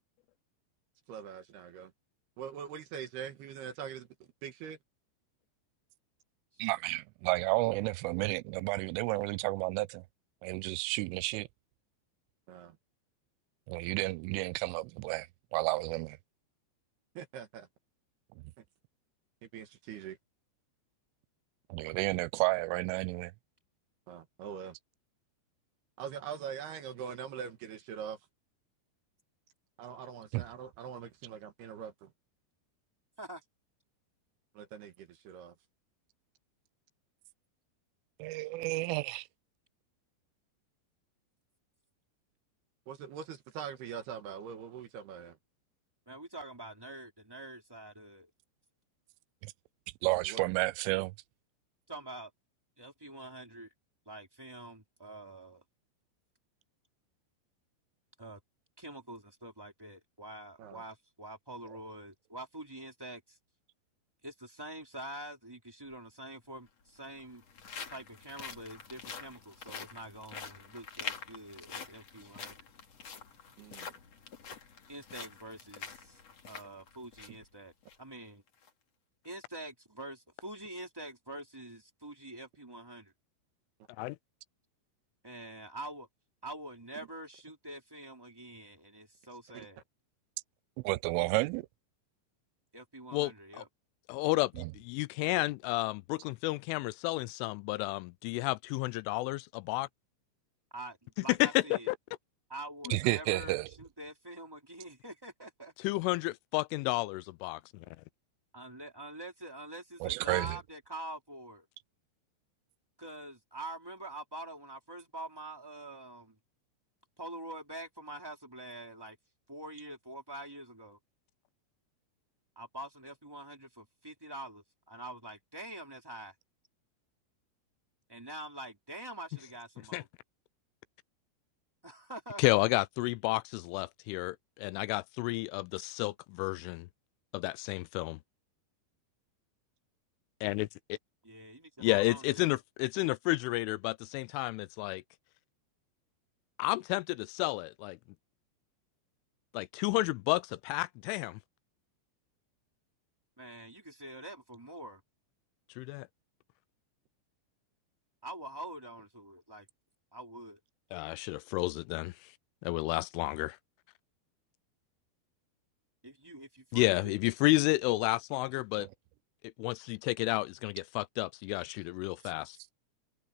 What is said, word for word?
It's Clubhouse. You know how I go. What what what do you say, Jay? He was in there talking his big shit. Nah, man. Like I was in there for a minute. Nobody, they weren't really talking about nothing. They were just shooting the shit. Uh, Well, you didn't, you didn't come up to play while I was in there. he being strategic. Yeah, they in there quiet right now anyway. Uh, oh well. I was I was like I ain't gonna go in there. I'm gonna let him get his shit off. I don't I don't want to I don't I don't want to make it seem like I'm interrupting. Let that nigga get his shit off. What's it, what's this photography y'all talking about? What what, what we talking about here? Man, we talking about nerd, the nerd side of it. Like Large what? format film. Talking about L P one hundred, like film, uh, uh, chemicals and stuff like that. Why, Uh, why, why Polaroids? Why Fuji Instax? It's the same size. You can shoot on the same form, same type of camera, but it's different chemicals, so it's not gonna look as good as L P one hundred. Instax versus uh, Fuji Instax. I mean, Instax versus Fuji Instax versus Fuji F P one hundred. I, And I will, I will never shoot that film again, and it's so sad. What, the one hundred? F P one Well, hundred, yep. hold up. You can. Um, Brooklyn Film Camera is selling some, but um, do you have two hundred dollars a box? I like I said, I will never shoot that film again. Two hundred fucking dollars a box, man. unless, unless it, unless it's a That's crazy. job that called for it. Cause I remember I bought it when I first bought my um Polaroid back for my Hasselblad like four years, four or five years ago. I bought some F P one hundred for fifty dollars, and I was like, "Damn, that's high." And now I'm like, "Damn, I should have got some more." Kale, I got three boxes left here, and I got three of the silk version of that same film, and it's it, Yeah, you need to yeah, hold it's on it's to in it. the it's in the refrigerator, but at the same time, it's like I'm tempted to sell it, like like two hundred bucks a pack. Damn, Man, you can sell that for more. true that. I would hold on to it, like I would. Uh, I should have froze it then. That would last longer. If you if you Yeah, freeze it, if you freeze it, it'll last longer, but it, once you take it out, it's gonna get fucked up. So you gotta shoot it real fast.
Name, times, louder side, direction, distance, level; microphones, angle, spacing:
voice 1, 1.1-1.9 2.4-4.1 4.4-4.8 12.5-12.8 17.1-17.7 18.6-18.7 19.4-20.2 24.1-24.7 26.0-28.2 29.8-32.1 34.5-35.5 42.9-45.4 50.2-50.5 60.6-60.8 73.6-73.9 77.3-77.4 89.5-89.7, right 8 dB, 65° right, 3.2 m, -43 dB
voice 2, 6.6-10.0 10.4-11.5 13.7-16.2 21.7-23.3 30.3-30.4 38.2-39.3 49.4-49.5 50.0-51.1 90.8-91.6 94.6-94.7 102.9-103.7 110.0-110.6 168.8-168.9, right 22 dB, 85° right, 3.0 m, -31 dB
voice 3, 46.1-48.3 51.9-52.3 52.8-53.7 54.0-55.6 58.2-58.4 58.8-63.4 64.2-67.4 67.9-72.6 74.9-76.2 76.5-77.7 78.0-78.4 79.2-83.1 85.2-86.1 86.4-89.8 92.7-93.7 100.7-101.9 102.5-105.7 108.5-111.7 113.0-116.4 117.2-119.2 119.5-121.0 122.5-126.3 128.1-130.1 131.8-132.6 141.2-142.5 153.4-155.0 158.2-159.7 160.1-160.6 166.0-167.1, right 1 dB, 5° right, 2.5 m, -45 dB
sound 1, 65.9-66.0 66.9-77.4 77.8-78.0 78.5-78.7, left 6 dB, 40° left, 2.9 m, -46 dB
voice 4, 94.1-99.9 101.3-102.0 102.9-103.0 105.8-107.9 129.9-130.0 132.4-136.9 137.3-138.2 140.4-141.0 141.8-145.0 146.6-148.0 149.5-151.4 155.8-156.1 160.9-162.1 162.6-163.6 166.7-168.9 169.6-172.6, left 21 dB, 85° left, 3.0 m, -31 dB
omnidirectional pair, 5.6 m